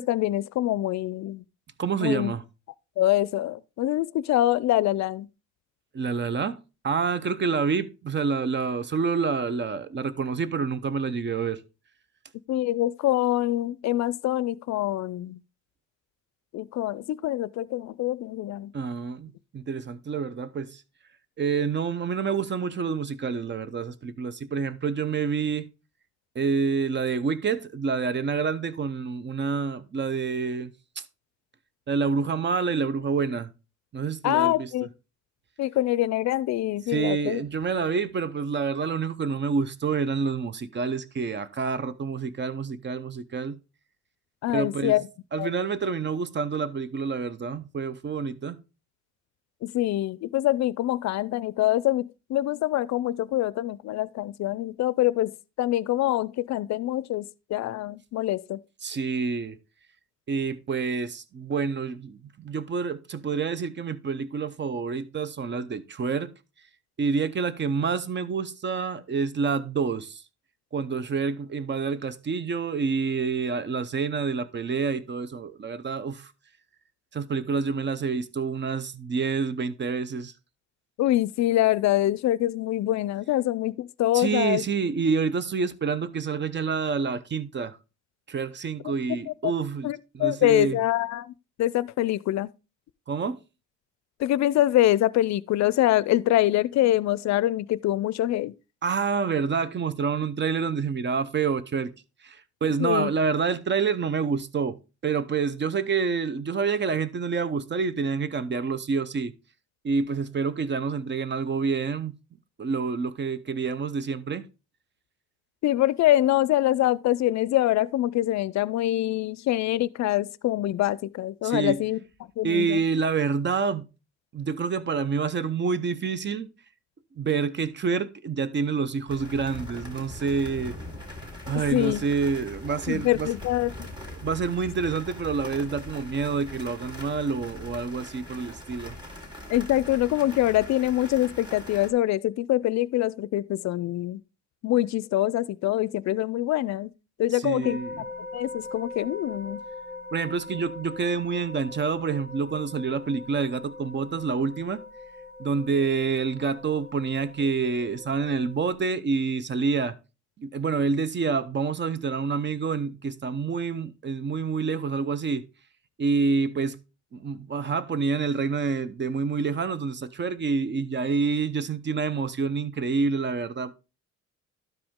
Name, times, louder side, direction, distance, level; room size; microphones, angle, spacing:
voice 1, 0.0-1.4 2.0-2.3 3.0-5.3 12.5-15.4 16.5-18.7 34.2-34.9 35.6-37.4 44.4-45.1 45.4-45.5 49.6-55.3 55.6-58.6 81.0-84.6 89.3-89.5 89.8-92.5 94.2-98.5 102.8-103.1 115.6-122.0 122.4-122.8 131.7-132.0 132.9-133.9 139.5-144.2 144.6-146.9 147.2-148.1 148.3-149.6, left 14 dB, 65° left, 0.4 m, -25 dB
voice 2, 1.8-2.4 5.9-11.6 18.7-20.8 21.4-25.7 26.3-31.0 31.9-33.5 33.9-34.7 36.9-43.6 44.5-45.0 45.3-48.6 58.8-59.6 60.3-66.3 67.0-70.2 70.7-76.3 77.1-80.3 84.1-87.8 88.3-89.9 90.1-90.8 93.1-93.4 98.8-101.9 102.2-109.3 109.8-112.2 112.6-114.4 121.4-121.8 122.4-123.9 124.3-126.5 127.2-130.7 131.5-133.3 134.2-139.0 147.3-148.0 150.1-154.8 155.4-160.0 160.4-165.4 166.0-166.8 167.1-173.7, right 5 dB, 35° right, 0.7 m, -27 dB
sound 1, 129.1-141.9, left 1 dB, 15° right, 2.8 m, -41 dB
sound 2, 147.6-158.8, left 3 dB, 25° left, 1.7 m, -42 dB
12.0 x 5.0 x 3.6 m
cardioid pair, 90°, 30 cm